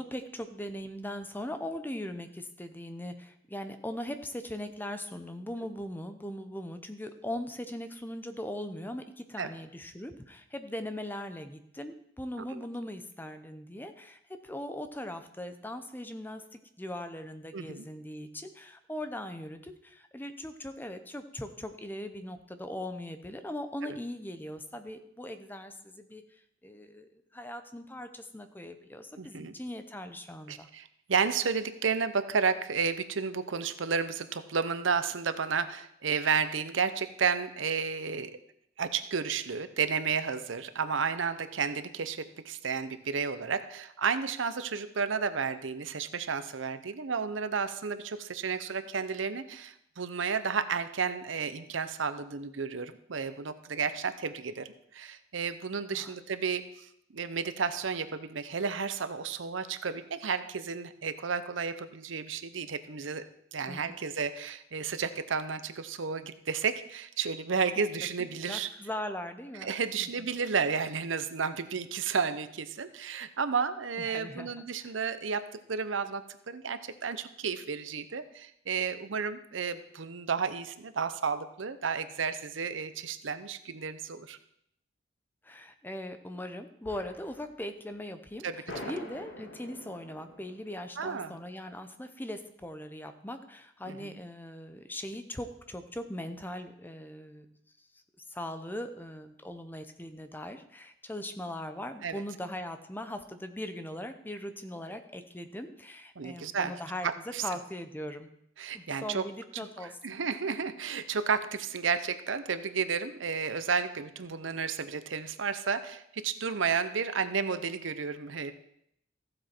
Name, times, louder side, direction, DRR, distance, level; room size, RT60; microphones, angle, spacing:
voice 1, 0.0-26.2 26.6-30.7 55.9-56.1 63.7-63.8 67.8-67.9 68.5-69.7 70.0-70.1 74.0-74.5 74.8-74.9 85.4-97.5 98.3-108.3 108.7-110.0, left 1 dB, 10° left, 8 dB, 0.7 m, -40 dB
voice 2, 17.5-17.9 23.8-23.9 29.2-29.5 30.5-38.4 38.8-56.6 57.1-63.3 63.5-68.7 69.6-84.4 88.4-88.6 91.0-91.3 93.8-94.1 102.0-102.2 106.2-106.7 107.0-107.4 108.6-109.2 110.0-118.5, right 5 dB, 85° right, 12 dB, 0.7 m, -32 dB
Wide Variety Collection, 86.8-87.6 87.9-88.0 88.7-91.8, left 1 dB, 80° left, 2.1 m, -46 dB
14.5 x 7.7 x 4.4 m, 0.73 s
head